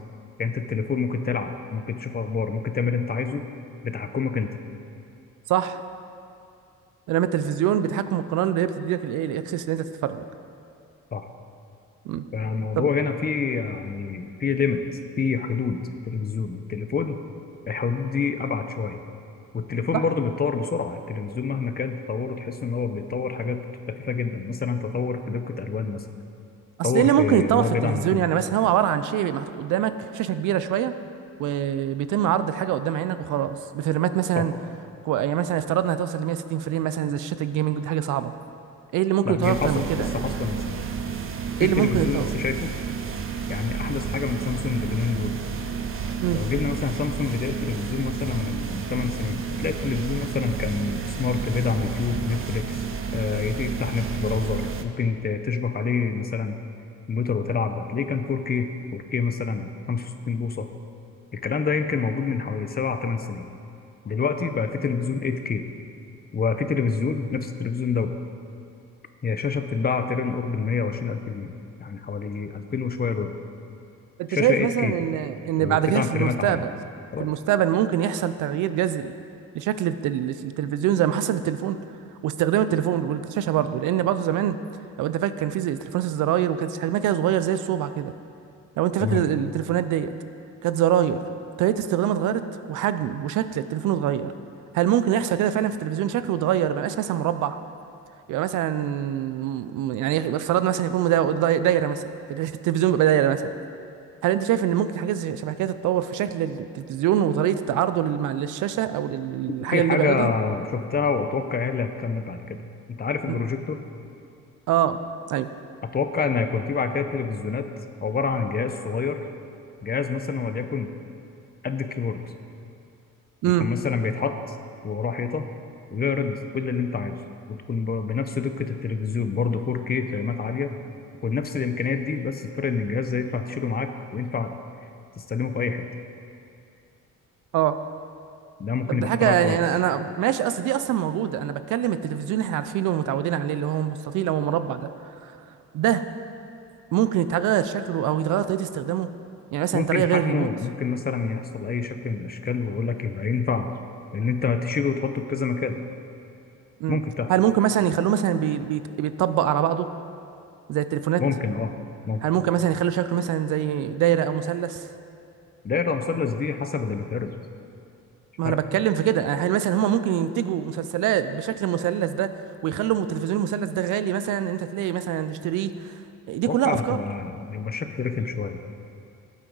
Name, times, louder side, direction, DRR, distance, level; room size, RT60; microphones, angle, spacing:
voice 1, 0.4-3.5 3.8-4.5 11.1-11.2 12.3-14.8 15.2-15.8 16.1-17.2 17.7-19.0 19.5-26.0 26.8-28.2 34.4-34.5 39.2-40.8 41.6-42.7 43.5-45.3 46.3-52.8 53.1-56.6 57.1-60.7 61.3-63.5 64.0-65.6 66.3-68.1 69.2-71.5 71.8-73.3 74.3-75.0 75.6-76.6 77.1-77.3 89.0-89.3 109.5-112.6 112.9-113.8 115.8-117.7 118.0-119.3 119.8-120.9 121.6-122.2 123.4-124.6 124.8-125.5 125.9-127.2 127.5-130.8 131.2-134.6 135.2-135.8 138.6-139.6 149.7-153.7 154.1-155.8 156.9-157.3 161.2-161.7 162.1-162.2 165.6-167.3 168.4-168.6 176.5-178.6, left 5 dB, 30° left, 8 dB, 0.7 m, -27 dB
voice 2, 5.5-5.8 7.1-10.2 12.1-12.2 12.8-12.9 19.9-20.0 26.8-30.9 31.4-34.5 35.0-38.3 38.9-40.1 41.6-42.3 46.2-46.4 74.2-76.7 77.2-79.1 79.5-81.8 82.2-84.6 85.0-88.1 88.8-90.1 90.6-91.2 91.6-94.3 94.7-97.6 98.3-103.5 104.2-110.3 113.3-113.4 114.7-115.0 115.3-115.5 123.4-123.7 137.5-137.8 138.9-144.9 145.2-145.3 145.7-146.1 146.9-149.1 149.5-150.5 156.8-157.0 157.3-159.9 160.7-161.2 162.2-164.8 168.4-175.9 176.3-177.0, right 11 dB, 80° right, 12 dB, 0.5 m, -24 dB
sound 1, 39.4-54.8, right 6 dB, 45° right, 0.8 m, -31 dB
13.5 x 8.4 x 4.0 m, 2.5 s
cardioid pair, 90°, 30 cm